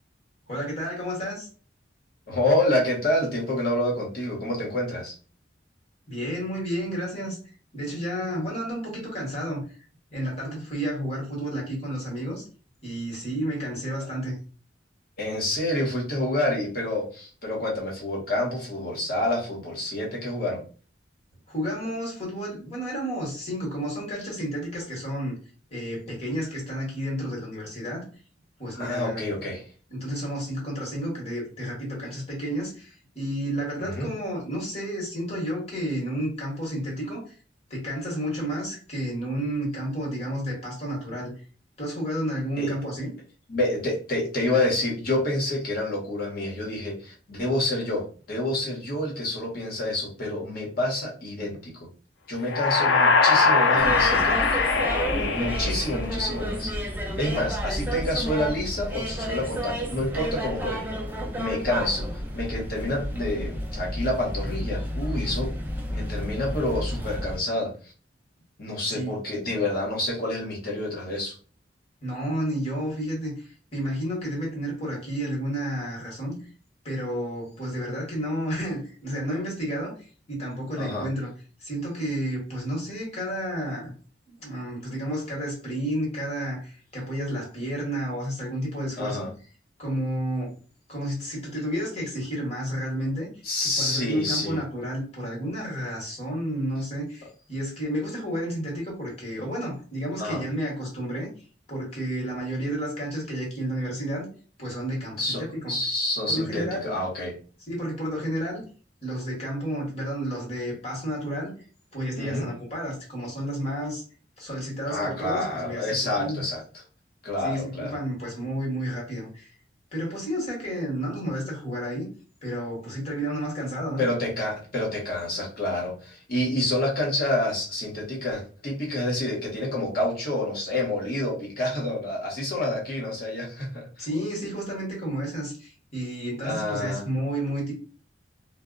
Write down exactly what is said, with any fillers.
Hola, ¿qué tal? ¿Cómo estás? Hola, ¿qué tal? Tiempo que no hablaba contigo. ¿Cómo te encuentras? Bien, muy bien, gracias. De hecho, ya, bueno, ando un poquito cansado. En la tarde fui a jugar fútbol aquí con los amigos y sí, me cansé bastante. En serio, fuiste a jugar y pero pero cuéntame, fútbol campo, fútbol sala, fútbol siete, ¿qué jugaron? Jugamos fútbol, bueno, éramos cinco, como son canchas sintéticas que son eh, pequeñas que están aquí dentro de la universidad, pues Ah, ok, mira, ok. entonces somos cinco contra cinco, que te, te repito, canchas pequeñas. Y la verdad, Ujú. como, no sé, siento yo que en un campo sintético te cansas mucho más que en un campo, digamos, de pasto natural. ¿Tú has jugado en algún campo Eh, así? ve, te, te- te iba a decir, yo pensé que eran locuras mías. Yo dije, debo ser yo, debo ser yo el que solo piensa eso, pero me pasa idéntico. Yo me canso muchísimo más en seco. Muchísimo, muchísimo más. Es más, así tenga suela lisa o suela cortada, no importa cómo juegue, me canso, me que termina de aquí la pantorrilla, uy, eso me termina pero súper cansada. No sé por Sí. qué, de verdad no sé cuál es el misterio detrás de eso. No, ni yo, fíjate. Me imagino que debe tener por aquí alguna razón, pero pues de verdad que no, o sea, no he investigado y tampoco la Ajá. encuentro. Siento que, pues no sé, cada, mm, pues digamos, cada sprint, cada que apoyas las piernas o haces algún tipo de esfuerzo, Ajá. como, como si, si tú te tuvieras que exigir más realmente que cuando estás en un Sí, campo sí. natural, por alguna razón, no sé. Y es que me gusta jugar en sintético porque, o bueno, digamos que ya Ajá. me acostumbré porque la mayoría de las canchas que hay aquí en la universidad, pues son de campo So- sintético. son Por lo general, sintéticas. Ah, ok. sí, porque por lo general, los de campo, perdón, los de paso natural, pues ya están Ujú. ocupadas. Como son las más solicitadas Ah, por todos, pues claro. ya se ocupan. Exacto, exacto. Sí, se Claro, claro. ocupan pues muy, muy rápido. Pero pues sí, o sea que no nos molesta jugar ahí, pero pues sí terminamos más cansado, ¿no? Pero te, ca- pero te cansas, claro. Y, y son las canchas sintéticas típicas, es decir, que tienen como caucho, no sé, molido, picado. Así son las de aquí, no sé allá. Sí, sí, justamente como esas. Y entonces pues es Ah, muy, muy típico.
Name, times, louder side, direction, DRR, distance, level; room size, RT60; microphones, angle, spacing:
voice 1, 0.5-1.5 6.1-9.6 10.1-12.4 12.8-14.4 21.5-25.4 25.7-28.1 28.6-29.4 29.9-37.4 37.7-41.3 41.8-43.1 68.9-69.1 72.0-76.5 76.8-79.9 80.3-81.3 81.6-83.9 84.3-89.3 89.8-90.5 90.9-93.3 93.6-101.3 101.7-104.3 104.6-105.8 106.3-107.0 107.7-108.6 109.0-111.5 111.9-114.0 114.4-116.4 117.4-119.5 119.9-122.1 122.4-124.1 134.0-137.7, equal, 35° left, -2 dB, 1.1 m, -31 dB
voice 2, 2.3-5.2 15.2-20.6 28.7-29.6 33.8-34.1 42.6-42.7 43.5-51.9 52.3-54.5 55.1-56.7 57.2-60.9 61.4-62.1 62.3-65.5 65.9-67.9 68.6-71.3 80.8-81.1 89.0-89.3 93.4-94.6 100.2-100.4 105.2-107.3 112.2-112.5 114.8-116.6 117.2-118.0 124.0-134.1 136.4-137.0, left 1 dB, 55° left, -2 dB, 0.9 m, -28 dB
sound 1, 52.4-56.3, left 4 dB, 85° left, 0.4 m, -21 dB
sound 2, 53.8-67.4, equal, 10° right, 0.4 m, -31 dB
2.0 x 2.0 x 3.7 m, 0.39 s
head